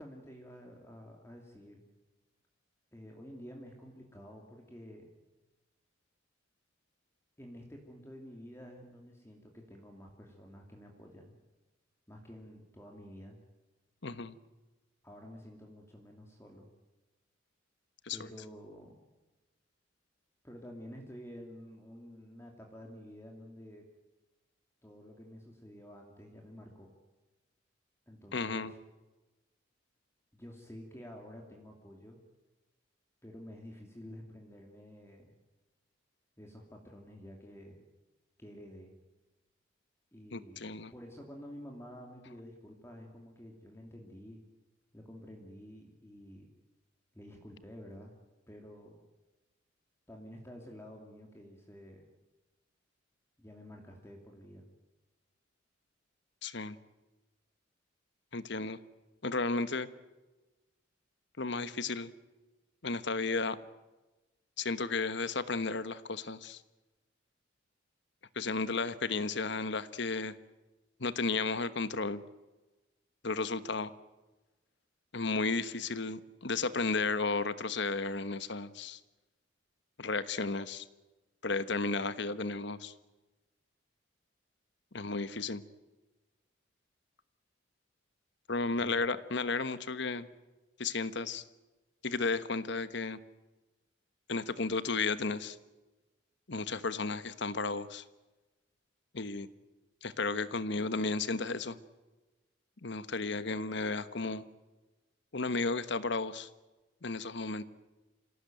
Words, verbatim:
Justamente iba a, a decir, eh, hoy en día me es complicado porque en este punto de mi vida es donde siento que tengo más personas que me apoyan, más que en toda mi vida. Ujú. Ahora me siento mucho menos solo, Qué suerte. pero, pero también estoy en una etapa de mi vida en donde todo lo que me sucedió antes ya me marcó. Entonces, Ujú. yo sé que ahora tengo apoyo, pero me es difícil desprenderme de esos patrones ya que, que heredé. Y, y Entiendo. por eso cuando mi mamá me pidió disculpas es como que yo le entendí, lo comprendí y le disculpé, ¿verdad? Pero también está ese lado mío que dice, ya me marcaste de por vida. Sí, entiendo. Realmente lo más difícil en esta vida siento que es desaprender las cosas, especialmente las experiencias en las que no teníamos el control del resultado. Es muy difícil desaprender o retroceder en esas reacciones predeterminadas que ya tenemos. Es muy difícil. Pero me alegra, me alegra mucho que, que sientas y que te des cuenta de que en este punto de tu vida tenés muchas personas que están para vos. Y espero que conmigo también sientas eso. Me gustaría que me veas como un amigo que está para vos en esos momentos.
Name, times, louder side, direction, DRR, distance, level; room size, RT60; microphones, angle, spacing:
voice 1, 0.0-1.8 2.9-5.1 7.4-11.4 12.1-13.4 15.0-16.7 18.1-19.0 20.4-23.8 24.8-26.9 28.1-28.7 30.3-32.2 33.2-35.3 36.4-37.8 38.4-38.9 40.1-40.6 40.9-44.4 44.9-46.5 47.1-48.1 48.5-49.0 50.1-52.1 53.4-54.7 88.8-89.0, equal, 15° left, 1 dB, 2.8 m, -50 dB
voice 2, 14.0-14.3 18.1-18.2 28.3-28.7 40.3-40.9 56.4-56.8 58.3-58.8 59.2-59.9 61.4-62.1 62.8-63.6 64.6-66.6 68.3-70.3 71.0-72.2 73.2-73.9 75.1-79.0 80.0-80.8 81.4-82.9 84.9-85.6 88.5-90.3 90.8-91.4 92.0-93.2 94.3-95.6 96.5-98.0 99.1-99.5 100.0-101.8 102.8-104.4 105.3-106.5 107.0-107.6, left 3 dB, 65° left, 14 dB, 1.3 m, -33 dB
26.5 x 17.5 x 9.2 m, 1.1 s
head